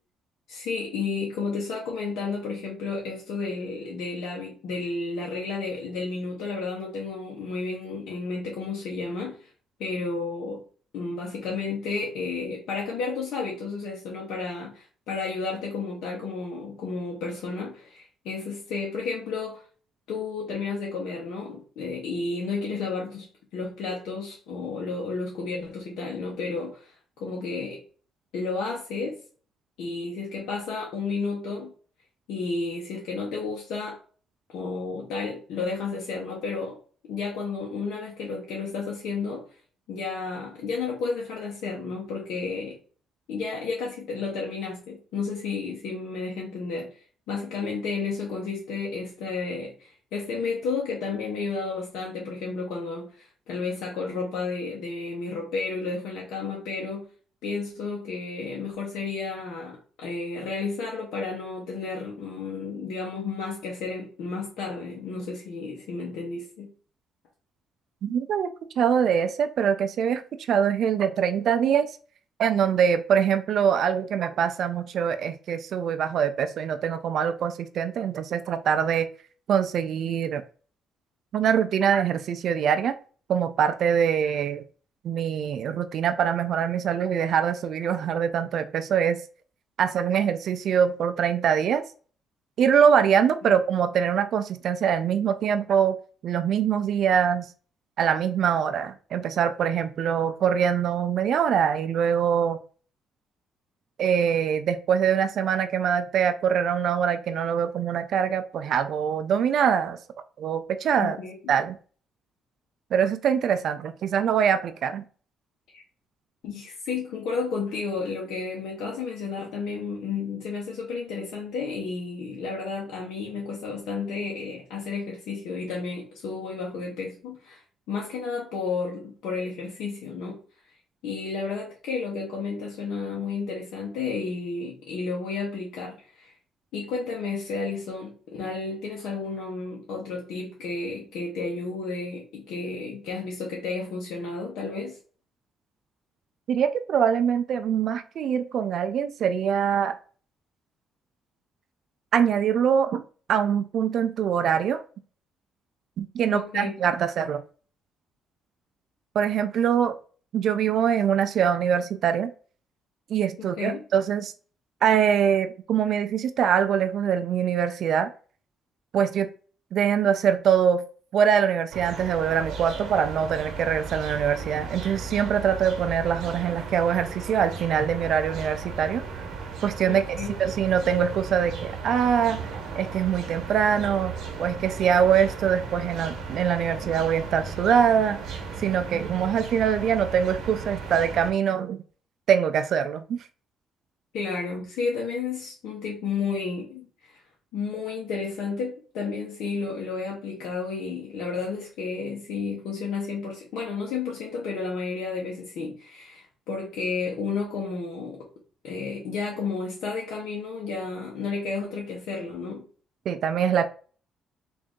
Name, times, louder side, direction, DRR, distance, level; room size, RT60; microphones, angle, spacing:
voice 1, 0.5-9.5 9.8-10.6 10.9-19.6 20.1-23.3 23.5-27.8 28.3-29.2 29.8-31.7 32.3-34.0 34.5-36.8 37.0-39.5 39.9-42.8 43.3-46.9 47.3-57.1 57.4-66.7 93.4-93.6 111.0-111.5 115.7-115.8 116.4-127.6 127.9-130.4 131.0-136.3 136.7-145.0 156.3-156.7 163.4-163.8 179.9-180.3 194.1-197.2 197.5-208.3 208.6-212.7, left 4 dB, 85° left, -2 dB, 0.9 m, -32 dB
voice 2, 68.0-70.2 70.5-71.9 72.4-79.1 79.5-80.4 81.3-82.9 83.3-84.6 85.0-89.2 89.8-91.8 92.6-96.0 96.2-97.5 98.0-102.6 104.0-110.0 110.4-111.2 111.5-111.8 112.9-115.0 146.5-150.0 152.1-153.0 153.3-154.8 156.0-157.4 159.2-159.9 160.3-162.3 163.1-164.3 164.8-168.1 168.9-169.3 169.7-170.8 171.1-179.0 179.6-191.8 192.3-193.2 213.1-213.7, right 8 dB, 65° right, 9 dB, 0.3 m, -23 dB
sound 1, 171.7-191.3, right 4 dB, 85° right, 0.9 m, -36 dB
3.7 x 2.6 x 3.5 m, 0.41 s
cardioid pair, 110°, 0 cm